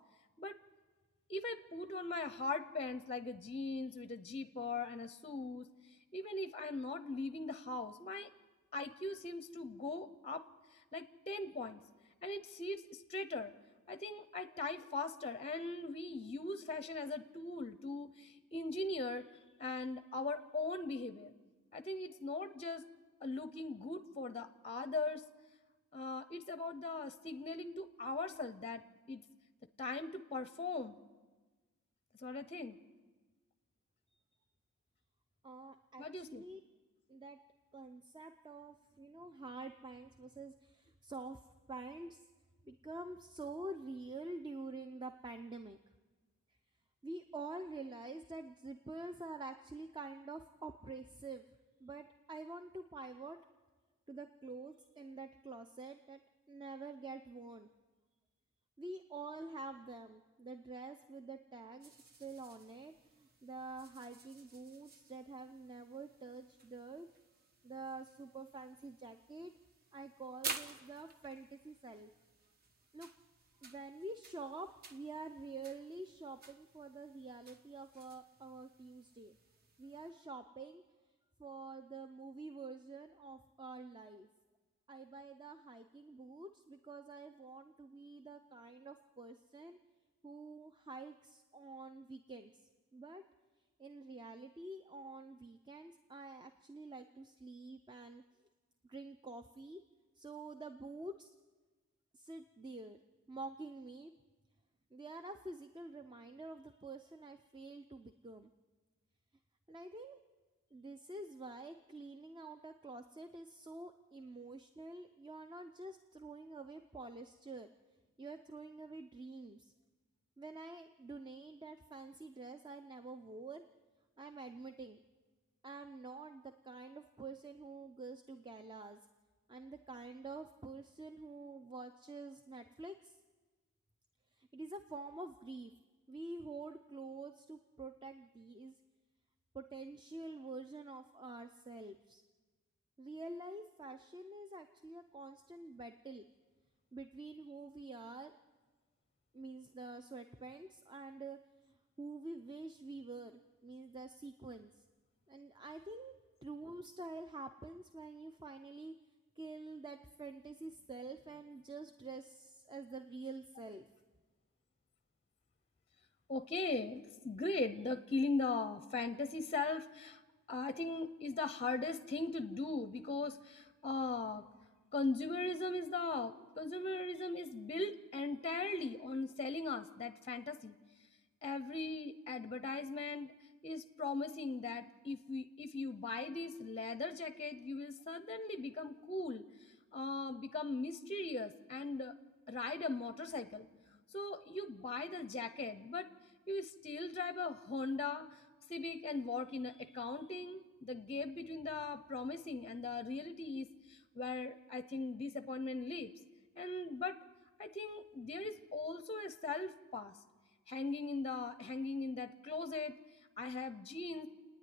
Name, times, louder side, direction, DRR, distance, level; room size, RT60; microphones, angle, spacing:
voice 1, 1.3-5.7 6.1-8.3 8.7-10.4 10.9-11.8 12.2-13.5 13.9-19.3 19.6-21.3 21.7-22.8 23.2-25.2 25.9-28.8 29.1-29.2 29.8-31.0 32.2-32.8 36.0-36.4 166.3-170.2 170.5-174.4 174.9-180.8 181.4-183.3 183.6-189.4 189.9-192.1 192.5-196.1 196.5-198.4 198.7-206.1 206.6-207.2 207.6-210.1 210.7-213.0 213.4-214.3, left 3 dB, 25° left, 11 dB, 0.6 m, -40 dB
voice 2, 35.4-36.6 37.1-37.4 37.7-41.4 41.7-42.2 42.6-45.8 47.0-51.4 51.8-53.4 54.1-56.2 56.5-57.7 58.8-67.1 67.6-69.5 69.9-72.1 72.9-73.1 73.6-79.4 79.8-80.8 81.4-84.3 84.9-89.8 90.2-92.5 92.9-93.2 93.8-98.5 98.9-99.8 100.2-101.3 102.1-103.0 103.3-104.1 104.9-108.5 109.7-110.2 110.7-117.7 118.2-119.7 120.4-123.6 124.2-125.0 125.6-129.0 129.5-133.2 134.3-135.7 136.1-138.7 139.5-142.2 143.0-146.2 146.9-148.3 149.3-151.4 152.0-154.8 155.3-156.1 156.4-158.9 159.4-163.9, right 3 dB, 20° right, 8 dB, 0.6 m, -48 dB
sound 1, 61.8-80.1, right 3 dB, 45° right, 1.2 m, -52 dB
28.5 x 9.8 x 9.4 m, 1.3 s
head